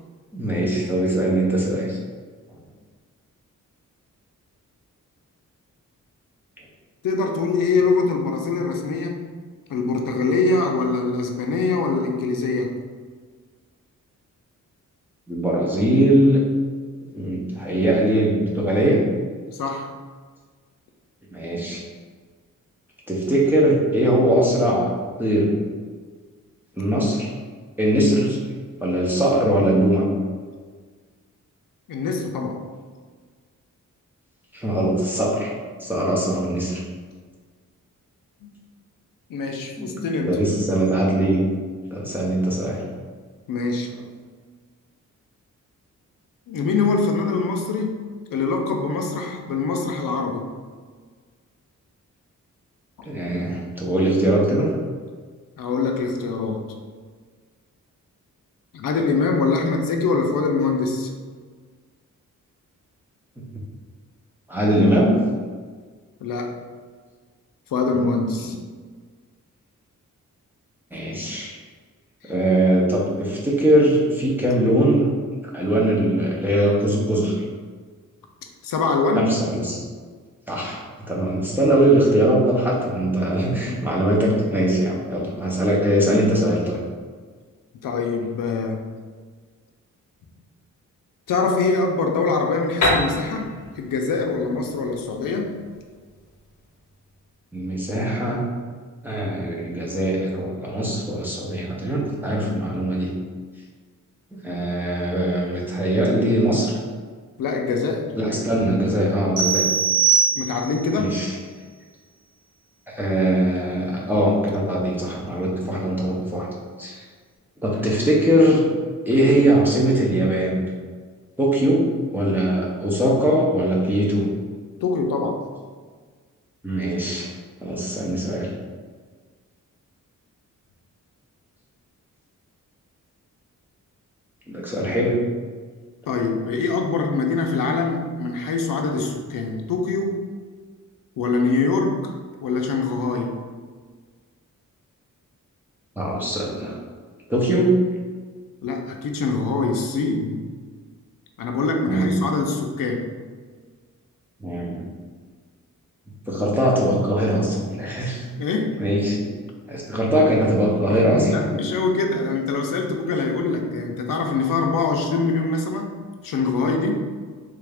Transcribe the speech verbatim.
ماشي، طب اسألني انت سؤال. تقدر تقول لي ايه لغة البرازيل الرسمية؟ البرتغالية ولا الاسبانية ولا الانجليزية؟ البرازيل. مم، تهيألي البرتغالية. صح. ماشي. تفتكر ايه هو أسرع طير؟ النصر النسر سوري، ولا الصقر ولا البومة؟ النسر طبعا. غلط، الصقر. الصقر أسرع من النسر. ماشي، فزتني ده انت. لسه سنة تعادلين. طب اسألني انت سؤال. ماشي. مين هو الفنان المصري اللي لقب بمسرح بالمسرح العربي؟ آه، طب قول لي اختيارات كده. هقول لك الاختيارات: عادل امام ولا احمد زكي ولا فؤاد المهندس؟ عادل إمام. لا، فؤاد المهندس. ماشي. آه طب تفتكر في كام لون ألوان ال- اللي هي قوس قزح؟ سبع الوان. خمسة بس. صح. طب استنى أقول الاختيارات طب حتى أنت معلوماتك ماشي يا عم. يلا هسألك، اسألني أنت سؤال طيب. طيب، آه، تعرف ايه اكبر دولة عربية من حيث المساحة؟ الجزائر ولا مصر ولا السعودية؟ المساحة. آه الجزائر ولا مصر ولا السعودية؟ أنا تقريبا كنت عارف المعلومة دي. آه متهيألي مصر. لا، الجزائر. لا استنى، الجزائر. اه الجزائر. متعادلين كده. ماشي. اه آه، كده بعدين صح، معلومات في واحدة وانت غلط في واحدة. طب تفتكر ايه هي عاصمة اليابان؟ طوكيو ولا اوساكا ولا كيوتو؟ طوكيو طبعا. ماشي. خلاص اسألني سؤال. عندك سؤال حلو. طيب، ايه اكبر مدينة في العالم من حيث عدد السكان؟ طوكيو ولا نيويورك ولا شنغهاي؟ اه السؤال ده. طوكيو. لا، اكيد شنغهاي، الصين. انا بقول لك من حيث مم. عدد السكان. مم. افتكرتها تبقى القاهرة أصلا في الآخر. ايه؟ ماشي. افتكرتها كانت هتبقى القاهرة أصلا. لا، مش قوي كده. انت لو سألت جوجل هيقول لك. انت تعرف ان فيها أربعة وعشرين مليون نسمة شنغهاي دي؟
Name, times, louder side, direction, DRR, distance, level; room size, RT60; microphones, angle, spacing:
voice 1, 0.3-2.0 15.3-16.4 17.1-19.0 21.3-21.8 23.1-24.9 25.2-25.5 26.8-27.3 27.8-28.4 28.8-30.1 34.5-35.5 35.8-36.8 39.8-41.4 41.9-42.8 53.0-54.7 64.5-65.1 67.9-68.1 70.9-71.6 72.3-75.1 75.5-77.4 79.1-79.8 80.5-80.8 81.1-86.8 97.5-98.4 99.0-103.1 104.3-106.7 108.2-109.7 111.0-111.4 112.9-116.5 116.8-117.1 117.6-118.6 119.1-120.6 121.4-121.9 122.1-124.3 126.6-127.3 127.6-128.5 134.5-135.2 146.0-146.7 147.3-147.8 151.9-152.2 154.4-154.9 156.3-158.2 158.8-159.3 159.7-161.4, right 1 dB, 5° right, -4 dB, 0.5 m, -21 dB
voice 2, 7.0-9.2 9.7-12.7 19.6-19.9 31.9-32.6 38.4-38.5 39.3-40.4 43.5-43.9 46.5-48.0 48.3-50.5 55.6-56.7 58.7-61.1 66.2-66.5 67.7-68.6 72.2-72.3 78.6-79.3 83.2-83.3 83.7-83.8 87.7-88.9 91.3-95.6 107.4-108.1 110.4-111.2 124.8-125.4 136.1-140.2 141.2-142.1 142.4-143.4 148.6-150.4 151.4-153.1 158.4-158.8 160.9-166.0 166.2-167.1, left 4 dB, 90° left, 3 dB, 0.5 m, -24 dB
Piano, 92.8-96.5, left 1 dB, 65° left, 0.9 m, -26 dB
sound 1, 109.4-110.9, right 6 dB, 75° right, 1.0 m, -20 dB
3.2 x 2.4 x 3.4 m, 1.6 s
wide cardioid pair, 165°, 33 cm